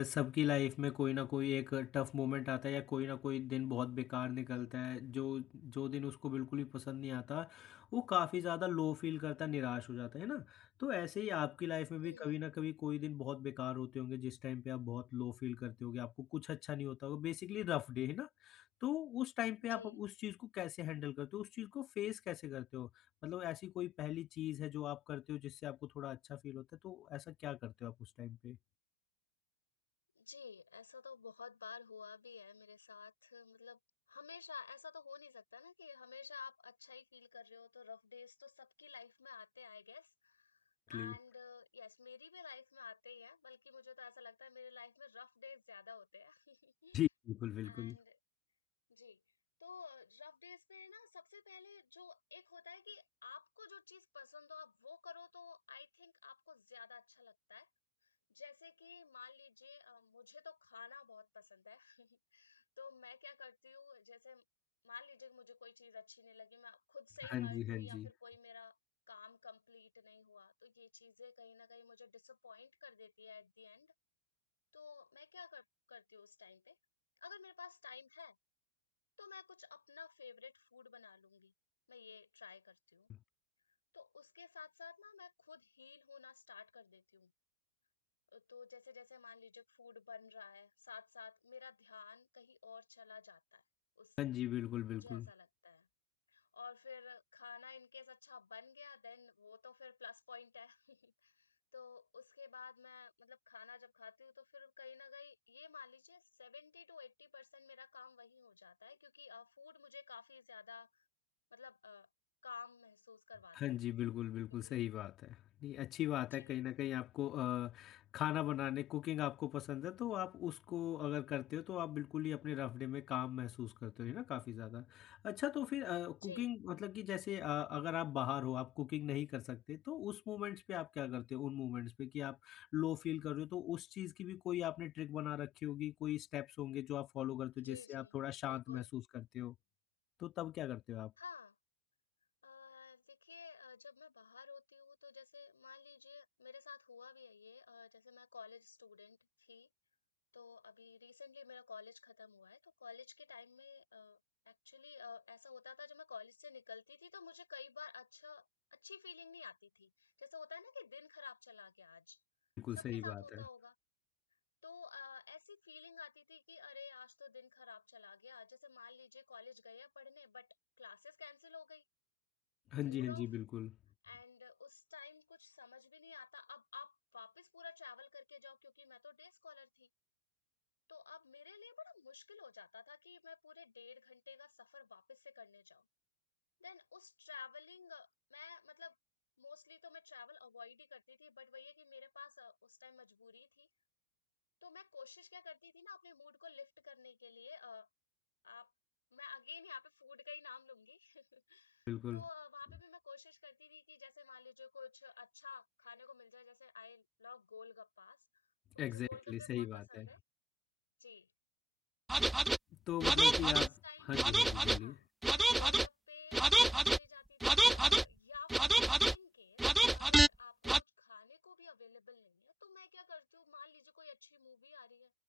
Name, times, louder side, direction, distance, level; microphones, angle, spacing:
voice 1, 0.0-28.6 40.9-41.1 46.9-48.0 67.2-68.1 94.2-95.2 113.5-139.5 140.2-141.1 162.6-163.2 172.7-173.7 201.9-202.2 208.8-210.1 212.9-213.7 214.1-215.0, left 14 dB, 35° left, 2.9 m, -40 dB
voice 2, 4.5-4.8 12.0-12.4 19.7-20.1 30.1-33.8 34.1-40.6 40.9-47.0 47.6-48.2 48.9-49.2 49.6-57.7 58.3-64.4 64.8-68.8 69.1-73.9 74.7-76.8 77.2-78.4 79.2-81.5 81.9-83.1 83.9-87.3 88.3-93.6 94.0-94.3 94.9-95.9 96.3-110.9 111.5-112.1 112.4-113.8 114.5-114.8 116.3-116.6 126.2-126.5 137.5-138.1 138.5-138.9 141.2-141.6 142.4-149.7 150.3-154.2 154.4-162.2 162.7-163.8 164.6-171.8 172.7-173.3 174.0-179.9 180.9-185.9 186.6-189.0 189.4-193.7 194.6-197.9 198.4-198.7 199.1-208.2 208.7-210.2 211.0-211.3 213.1-218.8 219.1-219.6 219.9-225.1, left 6 dB, 70° left, 5.8 m, -53 dB
sound 1, 212.1-212.6 213.0-213.7 214.1-214.8 215.2-215.9 216.3-217.0 217.4-218.0 218.5-219.1 219.6-220.3 220.6-220.8, right 1 dB, 5° right, 1.0 m, -28 dB
figure-of-eight pair, 90°, 0 cm